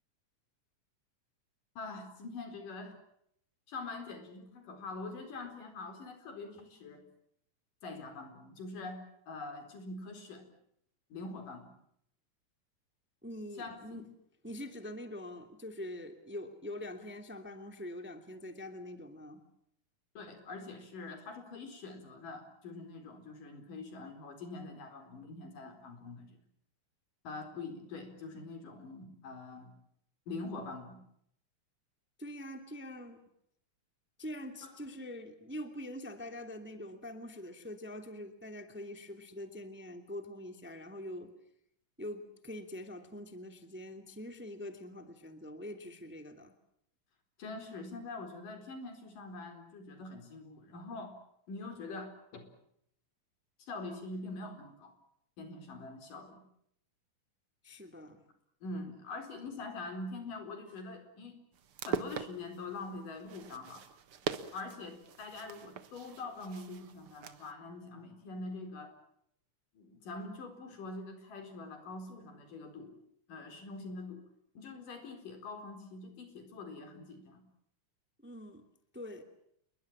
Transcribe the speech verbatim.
啊，今天这个上班简直是太可怕了。我觉得这两天哈，我现在特别支持在家办公，就是呃，就是你可选的灵活办公。你你像你是指的那种，就是有有两天上办公室，有两天在家的那种吗？对，而且是它是可以选择的，就是那种就是你可以选说，我今天在家办公，明天在哪办公的这种。呃，不一对，就是那种呃灵活办公。对呀，这样这样就是又不影响大家的那种办公室的社交，就是大家可以时不时的见面沟通一下，然后又又可以减少通勤的时间，其实是一个挺好的选择，我也支持这个的。真是，现在我觉得天天去上班就觉得很辛苦，然后你又觉得效率其实并没有那么高，天天上班的效率。是的，嗯，而且你想想，你天天我就觉得你很多的时间都浪费在路上了，而且大家如果都到办公室去上班的话，那你想每天的这个，咱们就不说这个开车了，高速上的这个堵，呃，市中心的堵，你就是在地铁高峰期，这地铁坐的也很紧张。嗯，对。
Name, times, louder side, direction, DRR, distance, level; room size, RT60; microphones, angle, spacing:
voice 1, 1.8-3.0 3.7-7.1 7.8-9.0 9.3-10.4 11.1-11.8 13.6-14.1 20.2-26.4 27.2-29.7 30.3-31.0 34.6-34.7 47.4-51.2 51.5-52.5 53.6-54.9 55.4-56.4 58.6-61.4 61.9-63.8 64.5-69.0 69.7-73.0 73.3-74.2 74.6-77.4, left 3 dB, 75° left, 7 dB, 5.9 m, -44 dB
voice 2, 13.2-14.1 14.4-19.4 32.2-33.2 34.2-41.3 42.0-46.5 57.6-58.2 78.2-78.7 78.9-79.2, left 1 dB, 5° right, 7 dB, 2.1 m, -44 dB
sound 1, 61.5-67.5, right 7 dB, 50° right, 1.9 m, -42 dB
29.5 x 22.0 x 7.4 m, 0.72 s
omnidirectional pair, 3.8 m